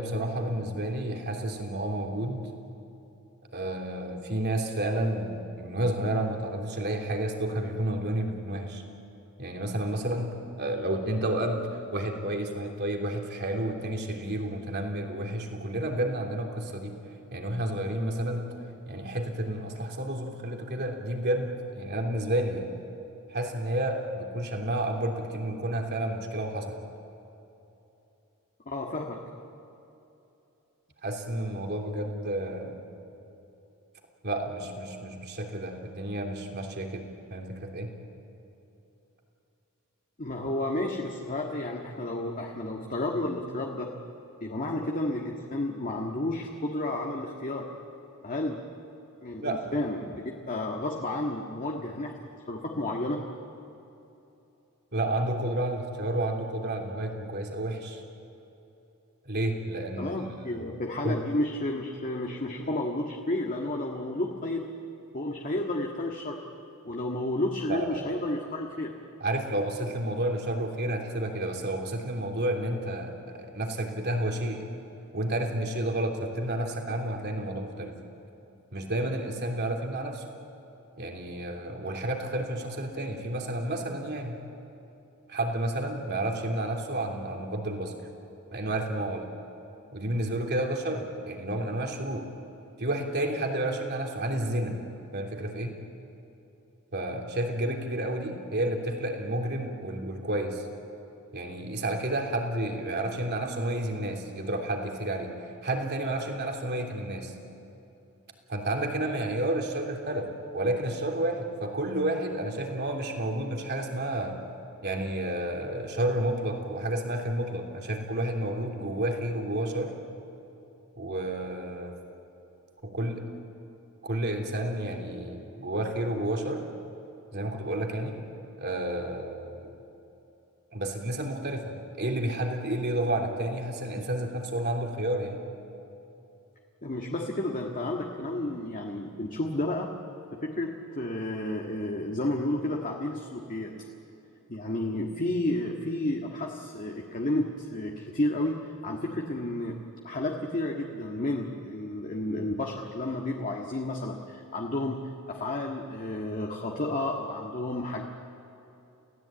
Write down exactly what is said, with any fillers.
بصراحة بالنسبة لي حاسس إن هو موجود. آه، في ناس فعلا من وهي صغيرة ما تعرضتش لأي حاجة سلوكها بيكون عدواني بيكون وحش. يعني مثلا مثلا آه، لو اتنين توأم، واحد كويس واحد طيب واحد في حاله والتاني شرير ومتنمر ووحش، وكلنا بجد عندنا القصة دي. يعني واحنا صغيرين مثلا، يعني حتة إن أصل حصل له ظروف خلته كده دي بجد، يعني أنا بالنسبة لي حاسس إن هي بتكون شماعة أكبر بكتير من كونها فعلا مشكلة وحصلت. اه فاهمك. حاسس إن الموضوع بجد آه، لا مش مش مش بالشكل ده، الدنيا مش ماشية كده. فاهم الفكرة في إيه؟ ما هو ماشي، بس ها يعني احنا لو احنا لو افترضنا الافتراض ده، يبقى معنى كده ان الانسان ما عندوش قدرة على الاختيار. هل لا. الانسان بيبقى غصب عنه موجه ناحية تصرفات معينة؟ لا، عنده قدرة على الاختيار وعنده قدرة على إن هو يكون كويس أو وحش. ليه؟ لأن تمام، يبقى في الحالة دي مش مش مش مش هو مولود شرير، لان هو لو مولود طيب هو مش هيقدر يختار الشر، ولو مولود شرير مش لا، هيقدر يختار الخير. عارف لو بصيت للموضوع إن شر وخير هتحسبها كده، بس لو بصيت للموضوع إن أنت نفسك بتهوى شيء وأنت عارف إن الشيء ده غلط فبتمنع نفسك عنه، هتلاقي إن الموضوع مختلف. مش دايما الإنسان بيعرف يمنع نفسه. يعني آه، والحاجة بتختلف من شخص للتاني. في مثلا مثلا يعني حد مثلا ما يعرفش يمنع نفسه عن عن مغض البصر مع إنه عارف إن هو غلط، ودي بالنسبة له كده ده شر، يعني نوع من أنواع الشرور. في واحد تاني حد ما بيعرفش يمنع نفسه عن الزنا. فاهم الفكرة في إيه؟ فشايف الجاب الكبير قوي دي هي اللي بتخلق المجرم وال- والكويس. يعني قيس على كده، حد ما يعرفش يمنع نفسه انه يأذي الناس يضرب حد يفتري عليه، حد تاني ما يعرفش يمنع نفسه انه يقتل الناس. فانت عندك هنا معيار الشر اختلف، ولكن الشر واحد. فكل واحد انا شايف ان هو مش موجود، مفيش حاجه اسمها يعني آه، شر مطلق وحاجه اسمها خير مطلق. انا شايف ان كل واحد موجود جواه خير وجواه شر. و... وكل كل انسان يعني جواه خير وجواه شر، زي ما كنت بقول لك يعني. آه، بس بنسب مختلفة. ايه اللي بيحدد ايه اللي يضغى على التاني؟ حاسس ان الانسان ذات نفسه هو اللي عنده الخيار يعني. مش بس كده، ده انت عندك كمان يعني بنشوف ده بقى في فكره آه، آه، زي ما بيقولوا كده تعديل السلوكيات. يعني في في ابحاث اتكلمت كتير قوي عن فكره ان حالات كتيره جدا من ال- ال- البشر لما بيبقوا عايزين مثلا عندهم افعال آه، خاطئه او عندهم حاجات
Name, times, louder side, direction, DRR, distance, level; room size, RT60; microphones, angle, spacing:
voice 1, 0.0-2.4 3.5-8.8 9.4-16.9 17.3-18.4 18.9-22.7 23.3-26.8 31.0-32.8 34.2-37.9 49.4-49.6 54.9-58.0 59.2-60.6 61.0-61.2 67.7-68.1 69.2-74.6 75.1-78.0 78.7-80.2 81.0-84.4 85.3-87.9 88.5-89.3 89.9-92.3 92.8-94.7 95.1-95.7 96.9-100.7 101.3-107.3 108.5-110.3 110.5-114.4 114.8-119.9 121.0-122.0 122.8-123.2 124.0-126.7 127.3-128.2 128.6-129.8 130.7-135.4, right 1 dB, 50° right, 2 dB, 3.2 m, -31 dB
voice 2, 28.7-29.2 40.2-43.9 44.4-47.7 48.2-48.6 49.2-52.1 52.5-53.2 60.0-64.7 65.1-66.4 66.9-69.0 136.8-139.9 140.4-143.7 144.5-149.8 150.0-158.0, left 1 dB, 40° left, 0 dB, 1.8 m, -31 dB
29.0 x 16.5 x 9.0 m, 2.9 s
head